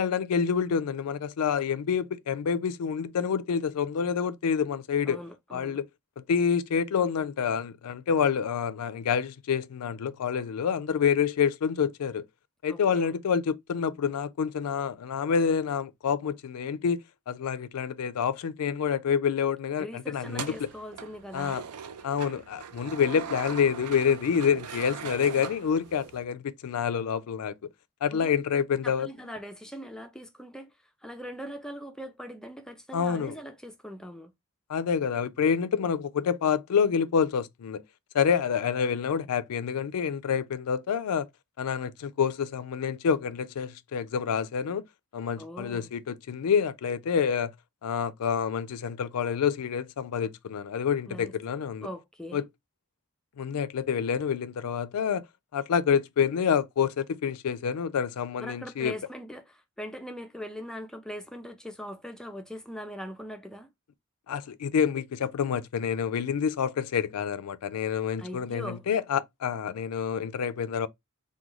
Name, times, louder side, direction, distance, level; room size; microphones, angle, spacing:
voice 1, 0.0-5.2 5.5-5.9 6.2-12.2 12.6-20.7 21.3-21.6 22.0-27.6 28.0-29.1 32.9-33.3 34.7-37.8 38.1-41.3 41.6-44.8 45.1-47.5 47.8-51.9 52.3-52.5 53.4-55.3 55.5-58.9 64.3-70.9, left 7 dB, 85° left, 0.4 m, -27 dB
voice 2, 5.1-5.8 12.7-13.2 19.8-21.6 28.1-28.3 28.8-30.7 31.0-34.3 45.4-45.9 51.1-51.3 51.8-52.4 58.4-63.7 68.2-68.9, equal, 5° left, 0.3 m, -41 dB
sound 1, 20.2-26.2, right 7 dB, 90° right, 0.5 m, -40 dB
3.6 x 2.2 x 2.9 m
head